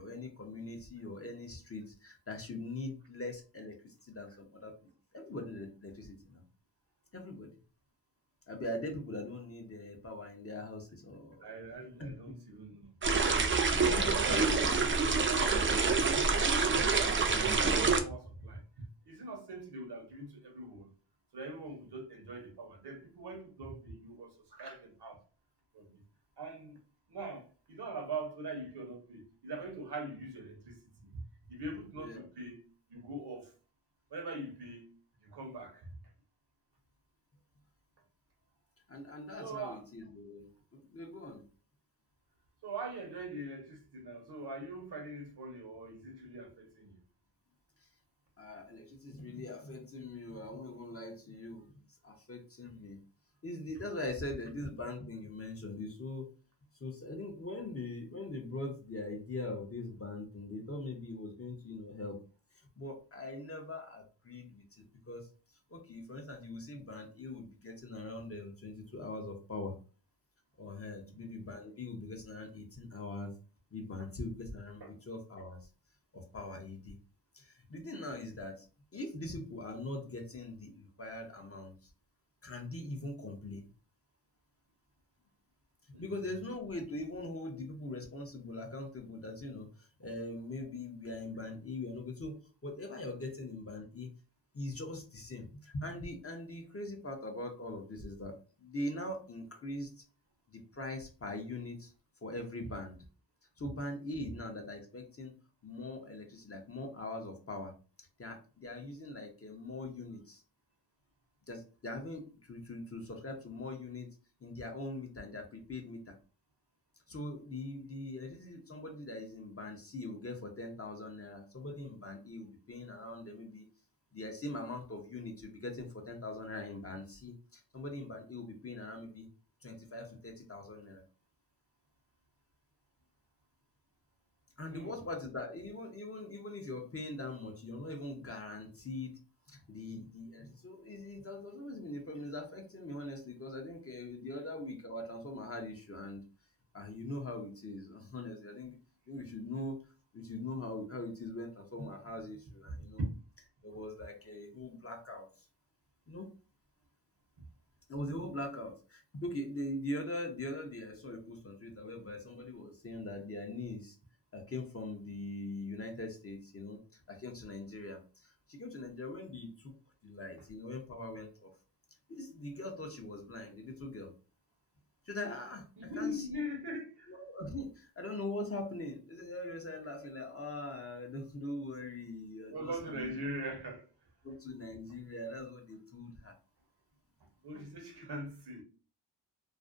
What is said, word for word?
or any community or any street that should need less electricity than some other places. Everybody need electricity now. Everybody. I mean, are there people that don't need uh, power in their houses or I, I, I don't even know. Power supply. Is it not something they would have given to everyone? So that everyone could just enjoy the power. Then people when people don't pay, you will subscribe them out from it. And now it's not about whether you pay or not pay. It's according to how you use your electricity. If you're able not yeah. to pay, you go off. Whenever you pay, you come back. And and that's so, how uh, it is. They go on. So how you enjoying the electricity now? So are you finding it funny or is it really affecting you? Uh, electricity is really affecting me. Oh, I won't even lie to you. It's affecting me. It's the, that's why I said that this bank thing you mentioned is so so. I think when they when they brought the idea of this bank thing, they thought maybe it was going to you know help, but I never agreed with it because okay, for instance, you will say band A will be getting around um, twenty-two hours of power, or uh, to maybe band B will be getting around eighteen hours, maybe band C will be getting around maybe twelve hours of power a day. The thing now is that if these people are not getting the required amount, can they even complain? Because there's no way to even hold the people responsible, accountable that you know, um, maybe we are in band A, we are not good. So whatever you're getting in band A is just the same. And the and the crazy part about all of this is that they now increased the price per unit for every band. So band A now that are expecting more electricity, like more hours of power, they are they are using like uh, more units, just they're having to, to to subscribe to more units in their own meter, in their prepaid meter. So the the electricity somebody that is in band C will get for ten thousand naira, somebody in band A will be paying around uh, maybe the same amount of units you'll be getting for ten thousand naira in band C. Somebody in band A will be paying around maybe twenty-five to thirty thousand naira. And the worst part is that even even even if you're paying that much, you're not even guaranteed the the uh, so it, it has always been a problem. It's affecting me honestly because I think uh, the other week our transformer had issue and uh, you know how it is. Honestly, I think, I think we should know we should know how how it is when transformer has issue and you know there was like a whole blackout. You know, there was a whole blackout. Okay, the, the other the other day I saw a post on Twitter whereby somebody was saying that their niece that came from the United States, you know, that came to Nigeria. She came to Nigeria when they took the lights, you know, when power went off. This the girl thought she was blind, the little girl. She was like, ah, I can't see. I don't know what's happening. This girl started laughing like, ah, don't, don't worry. Welcome to Nigeria. Go to Nigeria. That's what they told her. Oh, she said she can't see.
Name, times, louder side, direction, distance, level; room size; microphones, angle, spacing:
voice 1, 0.0-4.8 5.1-6.4 7.1-7.5 8.5-11.5 12.0-12.1 13.7-14.6 16.2-16.3 32.0-32.2 38.9-41.4 48.4-51.7 52.0-53.0 53.4-56.3 56.8-62.2 62.8-64.6 65.1-65.3 65.7-69.7 70.6-73.3 73.7-75.6 76.1-77.0 77.3-78.7 78.9-81.9 82.4-83.7 86.0-94.1 94.5-100.0 100.5-101.9 102.2-103.0 103.6-107.7 108.2-110.4 111.5-114.1 114.4-116.2 117.1-123.7 124.1-129.3 129.6-131.0 134.6-139.2 139.5-146.2 146.7-148.8 149.1-149.8 150.1-153.0 153.6-155.3 156.1-156.3 157.9-164.0 164.3-166.8 167.1-169.7 170.0-171.5 172.1-174.1 175.1-176.3 177.1-183.1 184.2-186.3, left 2 dB, 30° left, 0.6 m, -42 dB
voice 2, 11.4-12.9 13.9-16.0 16.4-20.9 21.3-25.2 25.7-26.0 26.4-26.8 27.1-30.8 31.1-31.2 31.5-32.6 32.9-33.5 34.1-34.9 35.2-35.9 39.4-39.8 42.6-47.0 71.0-71.1 74.8-74.9 85.9-86.0 134.7-135.0 152.7-153.1 175.8-177.1 182.5-183.8 187.4-188.6, right 1 dB, 60° right, 0.7 m, -42 dB
sound 1, 13.0-18.0, right 4 dB, 30° right, 0.3 m, -27 dB
2.4 x 2.1 x 2.4 m
cardioid pair, 55°, 47 cm